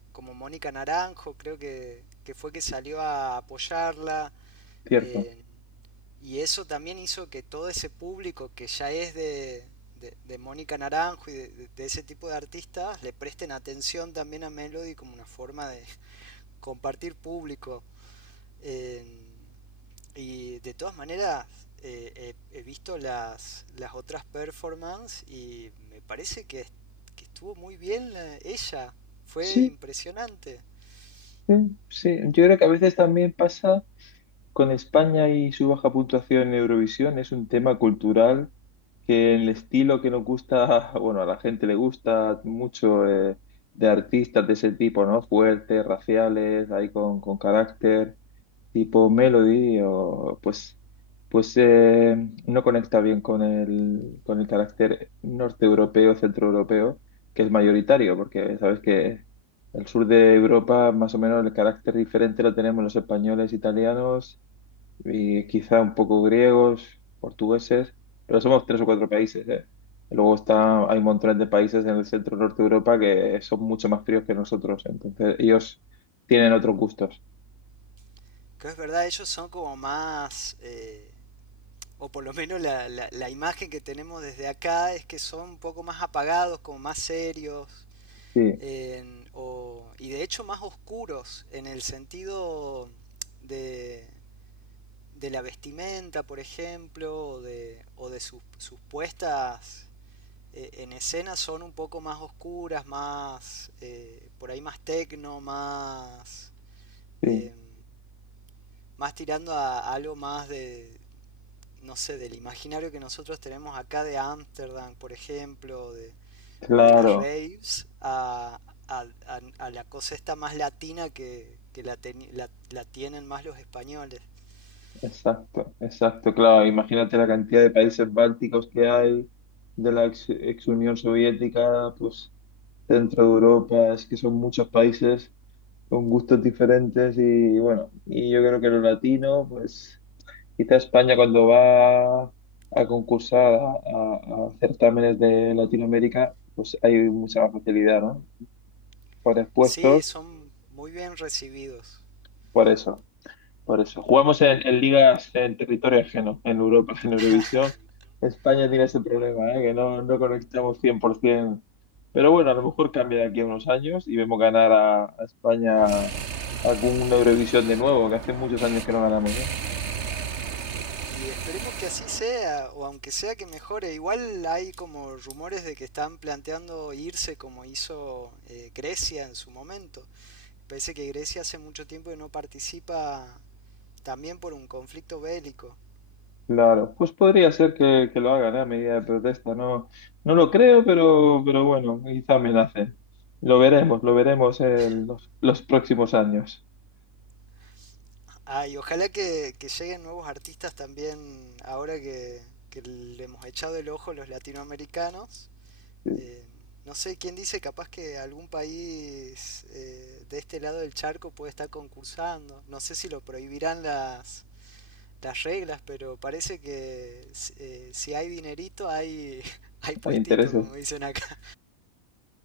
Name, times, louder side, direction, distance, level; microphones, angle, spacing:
voice 1, 0.1-4.7 5.0-5.3 6.2-9.7 10.0-19.4 20.2-26.7 27.2-28.9 29.3-31.4 78.6-81.1 82.0-93.0 93.4-94.2 95.1-99.9 100.5-106.5 106.9-107.0 107.2-107.6 109.0-111.0 111.8-118.6 118.9-124.2 124.5-125.2 149.6-150.4 150.7-152.0 157.2-157.8 171.1-183.4 184.0-185.7 194.8-195.0 197.6-197.9 198.3-205.5 206.2-206.5 206.9-221.5, right 3 dB, 40° right, 1.8 m, -34 dB
voice 2, 4.9-5.2 29.4-29.7 31.5-33.8 34.6-38.5 39.1-43.3 43.8-48.1 48.7-50.7 51.3-57.0 57.4-59.2 59.7-64.3 65.0-66.9 67.2-67.9 68.3-69.6 70.1-75.7 76.3-77.2 88.4-88.6 107.2-107.5 116.6-117.2 125.0-129.3 129.8-132.3 132.9-135.3 135.9-139.9 140.3-142.3 142.7-146.3 146.6-148.2 149.3-150.0 152.5-153.0 153.7-157.7 158.2-161.6 162.1-166.1 166.6-169.5 186.5-189.8 190.2-192.9 193.4-196.6 206.1-206.3 220.1-220.7, left 7 dB, 65° left, 1.3 m, -20 dB
sound 1, 165.7-172.2, right 6 dB, 55° right, 1.5 m, -33 dB
omnidirectional pair, 1.4 m